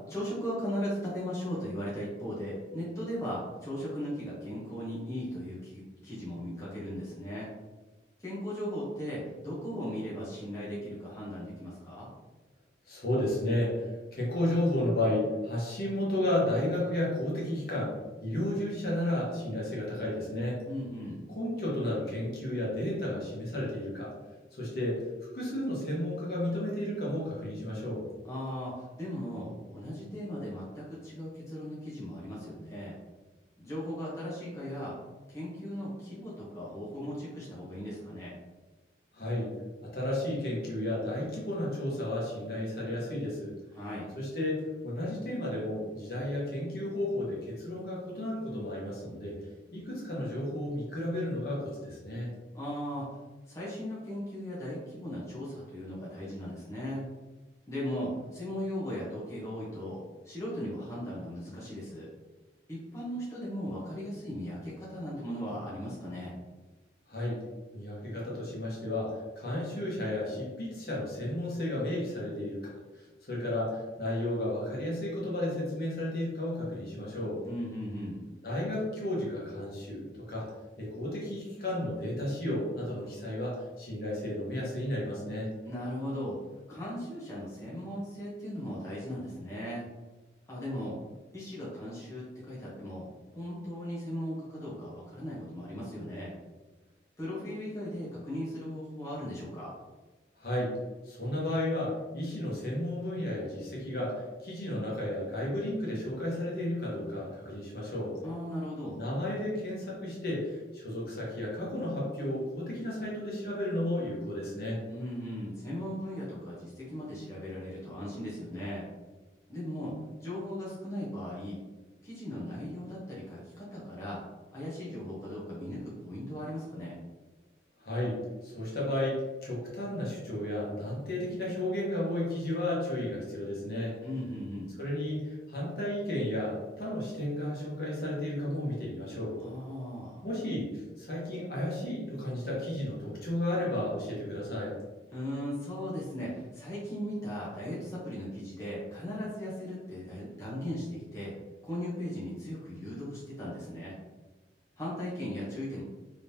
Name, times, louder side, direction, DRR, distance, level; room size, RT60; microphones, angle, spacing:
voice 1, 0.1-7.5 8.2-12.1 20.7-21.2 28.2-33.0 33.6-35.0 35.3-38.3 43.7-44.1 52.5-53.2 53.5-57.1 57.7-60.0 60.2-62.1 62.7-66.3 77.4-78.2 85.6-86.4 86.7-89.8 90.5-91.0 91.3-93.1 93.3-96.4 97.2-99.7 108.2-109.0 114.9-118.9 119.5-119.9 120.2-121.6 122.0-124.2 124.5-127.0 134.0-134.7 139.4-140.2 145.1-151.3 151.6-153.9 154.8-155.8, equal, 15° left, -8 dB, 0.8 m, -37 dB
voice 2, 12.9-17.9 18.2-20.6 21.3-24.1 24.5-25.0 25.3-28.0 39.1-39.5 39.8-43.5 44.1-49.4 49.7-52.3 67.1-67.4 67.7-77.4 78.4-80.5 80.8-85.5 100.4-100.7 101.0-108.1 108.9-114.8 127.8-134.0 134.8-139.3 140.2-144.7, left 1 dB, 55° left, -5 dB, 1.2 m, -33 dB
3.4 x 3.1 x 2.7 m, 1.2 s
head